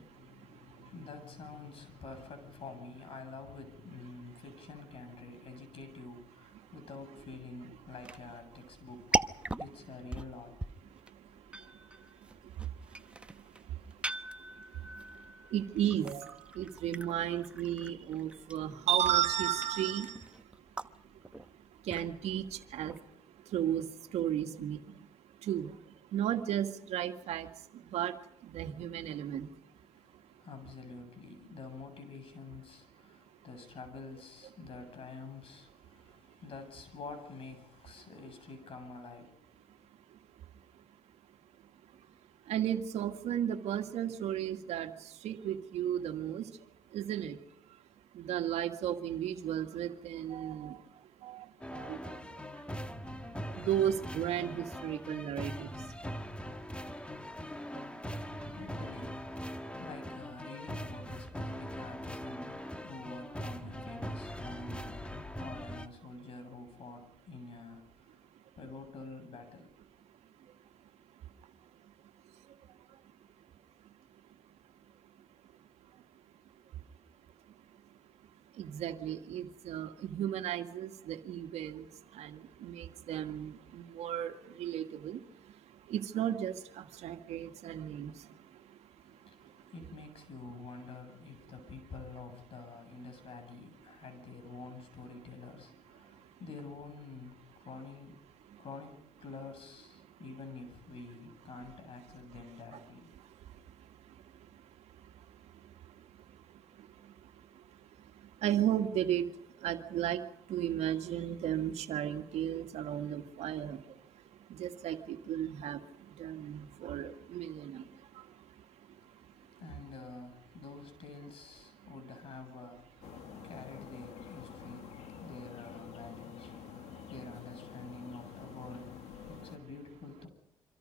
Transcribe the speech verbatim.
That sounds perfect for me. I love it. Mm, fiction can re- educate you without feeling like a textbook. It's a real art. It is. It reminds me of uh, how much history can teach us through stories me- too. Not just dry facts, but the human element. Absolutely. The motivations, the struggles, the triumphs, that's what makes history come alive. And it's often the personal stories that stick with you the most, isn't it? The lives of individuals within those grand historical narratives. Totally. Like uh, reading about a specific artisan who worked on a famous monument or a soldier who fought in a pivotal battle. Exactly. It uh, humanizes the events and makes them more relatable. It's not just abstract dates and names. It makes you wonder if the people of the Indus Valley had their own storytellers, their own chronic- chroniclers, even if we can't access them directly. I hope they did. I'd like to imagine them sharing tales around the fire, just like people have done for millennia. And uh, those tales would have uh, carried their history, their uh, values, their understanding of the world. It's a beautiful thought.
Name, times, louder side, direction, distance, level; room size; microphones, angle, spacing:
voice 1, 0.0-10.8 29.9-39.5 58.1-68.3 68.6-69.7 89.0-98.2 98.6-103.2 119.3-130.3, left 3 dB, 55° left, 7.6 m, -48 dB
sound 1, 8.0-23.1, right 1 dB, 10° right, 1.0 m, -41 dB
voice 2, 15.5-20.3 21.9-23.0 23.5-23.8 24.1-24.8 25.4-25.8 26.1-27.5 27.9-28.1 28.5-29.5 42.5-44.9 45.2-46.4 46.9-47.4 48.2-50.8 51.2-51.4 51.7-52.2 53.6-55.7 78.6-81.9 82.1-85.2 85.9-88.1 108.4-109.3 109.6-110.2 110.5-113.8 114.6-115.8 116.2-117.8, right 10 dB, 75° right, 2.0 m, -34 dB
sound 2, 51.6-65.9, equal, 10° left, 1.8 m, -42 dB
sound 3, 123.0-129.6, left 9 dB, 75° left, 2.0 m, -48 dB
26.5 x 25.5 x 5.4 m
supercardioid pair, 75°, 11 cm